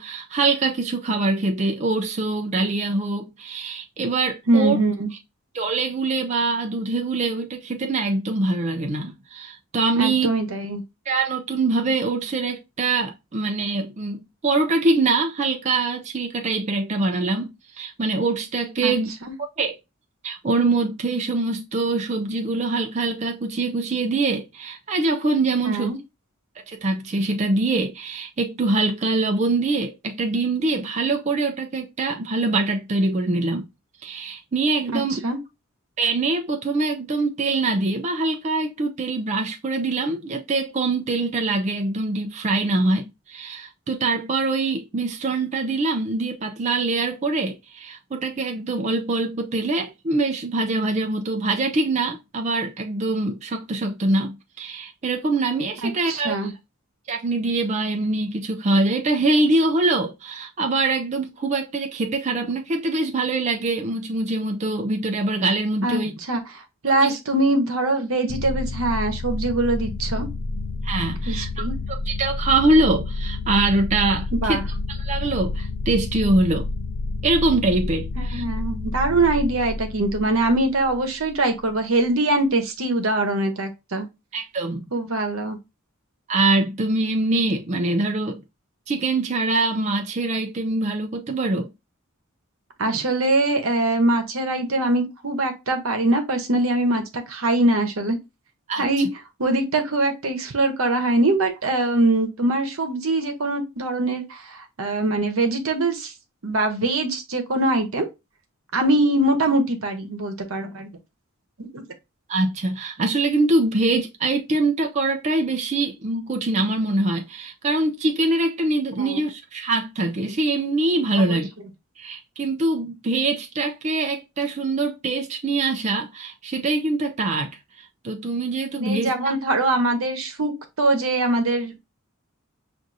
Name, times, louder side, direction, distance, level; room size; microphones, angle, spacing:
voice 1, 0.0-4.8 5.5-10.3 11.1-17.5 17.7-19.1 19.6-19.8 20.2-25.9 26.7-33.7 34.0-35.2 36.0-56.5 57.1-66.1 66.9-67.1 70.8-71.5 71.9-74.6 74.9-76.7 77.2-78.4 84.3-84.9 86.3-88.4 88.9-91.7 98.7-98.8 112.3-121.5 122.0-127.5 127.8-129.1, right 2 dB, 35° right, 0.4 m, -24 dB
voice 2, 4.5-5.1 10.0-10.8 18.8-18.9 25.7-26.0 34.9-35.4 55.8-56.5 65.8-66.0 66.3-66.4 66.8-70.3 71.3-71.7 74.3-74.6 78.2-84.1 84.9-85.6 92.8-98.2 98.8-99.1 99.4-104.4 104.8-106.1 106.4-108.1 108.7-110.9 111.7-111.8 119.0-119.2 121.3-121.4 128.8-130.5 130.8-131.8, right 2 dB, 80° right, 0.9 m, -22 dB
sound 1, 68.3-81.2, left 2 dB, 80° left, 0.5 m, -29 dB
6.0 x 2.6 x 2.6 m
head